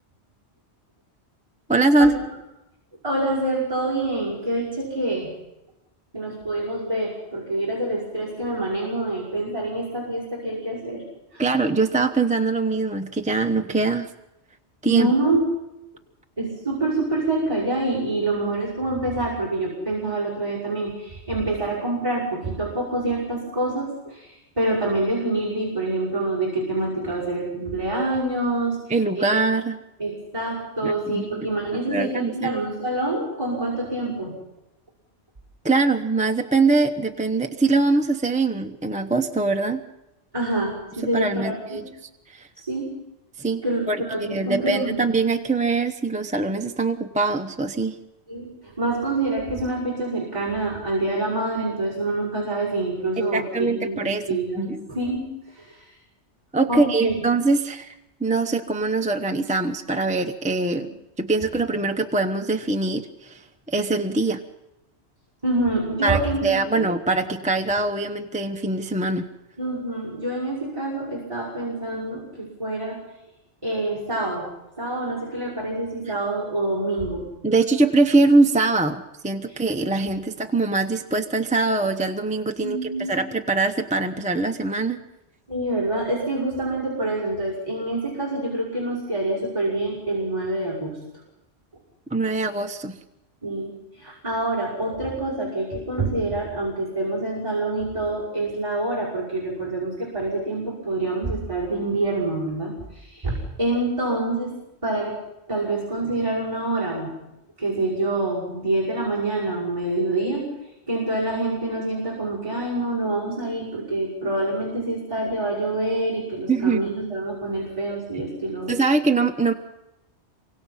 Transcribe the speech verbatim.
Hola Sol, Hola, Cer, ¿todo bien? Qué dicha que, que nos pudimos ver, porque vieras el estrés que me manejo de pensar en esta fiesta que hay que hacer. claro, yo estaba pensando lo mismo, es que ya no queda No, tiempo. no, es súper, súper cerca ya y, y lo mejor es como empezar, porque yo pensaba el otro día también, empezar a comprar poquito a poco ciertas cosas, pero también definir, di, por ejemplo, de qué temática va a ser el cumpleaños, El eh, lugar, la exacto, sí, porque comida, imagínense si para hay que organizar. buscar un salón, ¿con cuánto tiempo? Claro, más depende, depende, sí lo vamos a hacer en, en agosto, ¿verdad? Ajá, sí Eso para sería el mes para, de ellos. sí, Sí, que, que porque nosotros depende compremos. también, hay que ver si los salones están ocupados o así. Más considerar que es una fecha cercana al Día de la Madre, entonces uno nunca sabe si incluso Exactamente tienen por eso. disponibilidad. Ujú. Sí, Ok, ok. entonces no sé cómo nos organizamos para ver. Eh, yo pienso que lo primero que podemos definir es el día. Ujú. Yo Para que en sea, bueno, para que caiga obviamente en fin de semana. Ujú. Yo en ese caso estaba pensando que fuera eh, sábado. Sábado, no sé qué le parece si sábado o domingo. De hecho, yo prefiero un sábado. Siento que la gente está como más dispuesta el sábado, ya el domingo tienen que empezar a prepararse para empezar la semana. Sí, ¿verdad? Es que justamente por eso, entonces, en ese caso yo creo que nos quedaría súper bien el nueve de agosto. nueve de agosto. Sí. Ahora, otra cosa que hay que considerar, aunque estemos en salón y todo, es la hora, porque recordemos que para ese tiempo podríamos estar de invierno, ¿verdad? Entonces, para tal vez considerar una hora, qué sé yo, diez de la mañana o mediodía, que entonces la gente no sienta como que, ay, no, no vamos a ir porque probablemente si es tarde va a llover y que los Ujú. caminos se van a poner feos y esto y lo Usted otro. sabe que no, no.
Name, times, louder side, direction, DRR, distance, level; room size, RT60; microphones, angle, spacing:
voice 1, 1.7-2.1 11.4-14.1 14.8-15.1 28.9-29.8 30.8-31.5 31.9-32.6 35.6-39.8 41.1-41.8 42.3-42.5 43.4-48.0 53.3-54.2 54.6-54.9 56.5-60.9 61.2-63.4 63.7-64.4 66.0-69.3 77.4-85.0 92.1-93.0 116.5-116.9 118.7-119.5, right 3 dB, 5° right, 4 dB, 1.0 m, -23 dB
voice 2, 3.0-5.3 6.1-11.0 11.3-11.4 14.8-15.4 16.4-28.8 29.2-29.3 30.0-34.3 40.3-41.8 42.6-42.9 43.6-45.1 48.3-55.9 56.7-57.2 65.4-66.8 69.6-73.0 73.6-74.5 74.8-77.2 79.5-79.6 82.6-83.2 85.5-91.0 93.4-104.5 104.8-105.2 105.5-107.1 107.6-110.5 110.9-118.7, right 2 dB, 25° right, -4 dB, 5.8 m, -26 dB
28.0 x 24.5 x 5.8 m, 0.93 s
omnidirectional pair, 1.2 m